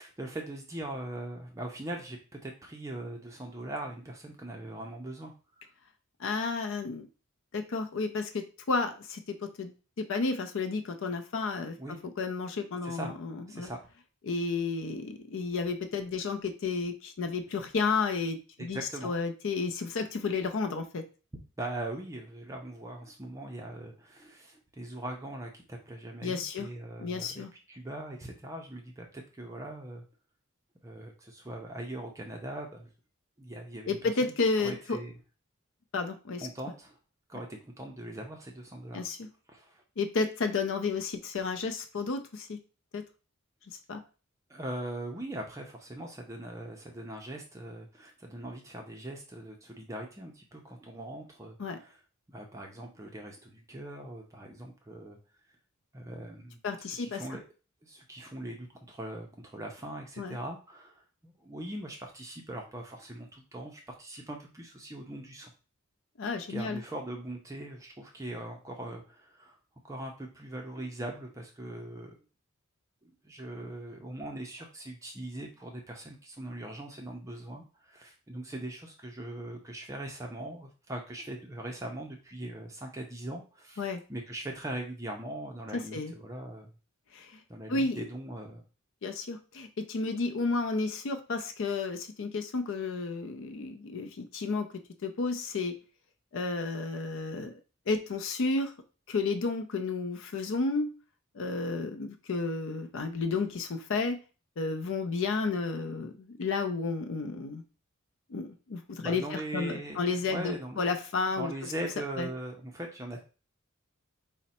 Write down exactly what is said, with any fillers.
Le fait de se dire, heu, bah, au final, j'ai peut-être pris, heu, deux cents dollars à une personne qui en avait vraiment besoin. Ah, mmh, d'accord, oui, parce que toi, c'était pour te dépanner. Enfin, cela dit, quand on a faim, heu, enfin, Oui, faut quand même manger c'est pendant ça, c'est voilà ça. et et il y avait peut-être des gens qui étaient qui n'avaient plus rien et tu dis ça Exactement. aurait été et c'est pour ça que tu voulais le rendre, en fait? Bah, oui, heu, là, on voit en ce moment, il y a, heu, les ouragans là qui tapent la Bien Jamaïque sûr, et bien heu et sûr. puis Cuba et cetera. Je me dis: «Bah, peut-être que voilà, heu heu, que ce soit ailleurs au Canada, bah, il y a il y avait Et des personnes peut-être qui auraient que to été pardon, oui, excuse-moi. contentes qui auraient été contentes de les avoir ces deux cents Bien dollars». sûr et peut-être ça te donne envie aussi de faire un geste pour d'autres aussi, peut-être? Je sais pas. Heu, oui, après forcément ça donne, heu, ça donne un geste, heu, ça donne envie de faire des gestes, heu, de solidarité un petit peu quand on rentre, heu, Ouais. bah, par exemple, les Restos du Cœur, heu, par exemple, heu, Tu hem, ceux qui participes à font les ça? ceux qui font les luttes contre, heu, contre la faim et Ouais. cetera. Oui, moi je participe, alors pas forcément tout le temps, je participe un peu plus aussi au don du sang, Ah qui est un génial. effort de bonté, je trouve qui est encore, heu, encore un peu plus valorisable parce que je au moins on est sûr que c'est utilisé pour des personnes qui sont dans l'urgence et dans le besoin et donc c'est des choses que je que je fais récemment, enfin que je fais de récemment depuis, heu, cinq à dix ans, Ouais. mais que je fais très régulièrement dans la Ça limite, c'est voilà, heu, dans la limite des oui. dons, heu Bien sûr et tu me dis: «Au moins on est sûr» parce que c'est une question que, effectivement, que tu te poses, c'est, heu, est-on sûr que les dons que nous faisons, heu, que enfin, que les dons qui sont faits, heu, vont bien, heu, là où on on on on voudrait bah, les dans faire comme, dans les les aides ouais, dans pour la faim dans ou des les choses comme aides, ça? Ouais. heu, en fait, il y en a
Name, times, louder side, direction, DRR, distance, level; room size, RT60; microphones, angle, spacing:
voice 1, 0.0-5.3 11.8-12.0 12.8-13.2 13.5-13.8 18.7-19.1 21.6-30.0 30.8-32.9 33.4-34.3 34.6-35.1 36.4-37.0 37.3-39.1 39.5-39.8 44.5-52.0 52.3-55.2 55.9-57.4 57.8-65.5 66.5-69.6 69.8-72.1 73.0-86.7 87.5-88.6 109.0-110.8 111.4-113.3, right 1 dB, 15° right, 1 dB, 0.5 m, -41 dB
voice 2, 6.2-7.1 7.5-9.7 10.0-13.7 14.2-21.0 26.2-26.7 27.0-27.5 33.9-35.0 35.9-36.5 38.9-39.3 40.0-42.6 42.9-43.0 43.7-44.0 51.6-51.8 56.6-57.2 60.2-60.4 66.2-66.8 83.8-84.0 85.7-86.1 87.1-87.4 87.7-88.1 89.0-94.7 95.0-95.7 96.3-97.6 97.9-98.7 99.1-100.9 101.3-104.2 104.6-107.6 108.3-111.7 112.2-112.3, left 4 dB, 65° left, 7 dB, 0.5 m, -32 dB
5.0 x 2.1 x 4.1 m, 0.34 s
head